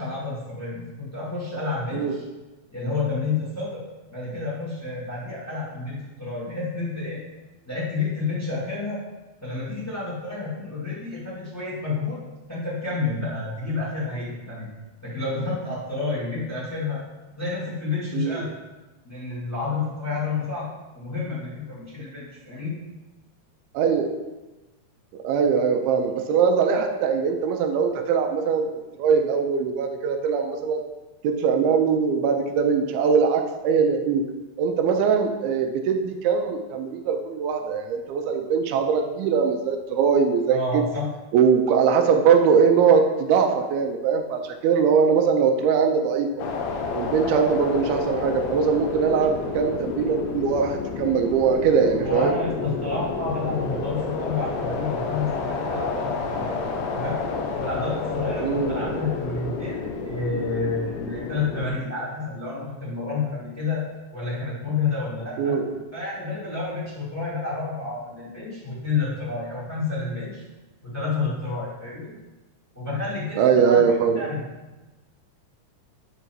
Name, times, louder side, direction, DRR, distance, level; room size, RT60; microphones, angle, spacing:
voice 1, 0.0-2.2 2.7-3.8 4.1-7.2 7.6-9.0 9.4-12.2 12.5-14.7 15.0-17.0 17.4-18.5 19.0-20.7 20.9-22.8 40.5-41.1 52.0-56.6 56.9-57.2 57.6-63.8 64.1-65.6 65.9-70.4 70.8-72.2 72.7-74.4, left 3 dB, 15° left, -9 dB, 0.6 m, -29 dB
voice 2, 23.7-24.3 25.1-30.8 31.2-34.2 34.6-40.8 41.3-46.5 46.9-52.4 58.4-59.0 65.4-65.8 73.4-74.4, right 6 dB, 80° right, 4 dB, 2.3 m, -21 dB
sound 1, 46.4-61.7, left 4 dB, 85° left, 2.7 m, -30 dB
10.0 x 3.6 x 4.5 m, 1.1 s
omnidirectional pair, 4.7 m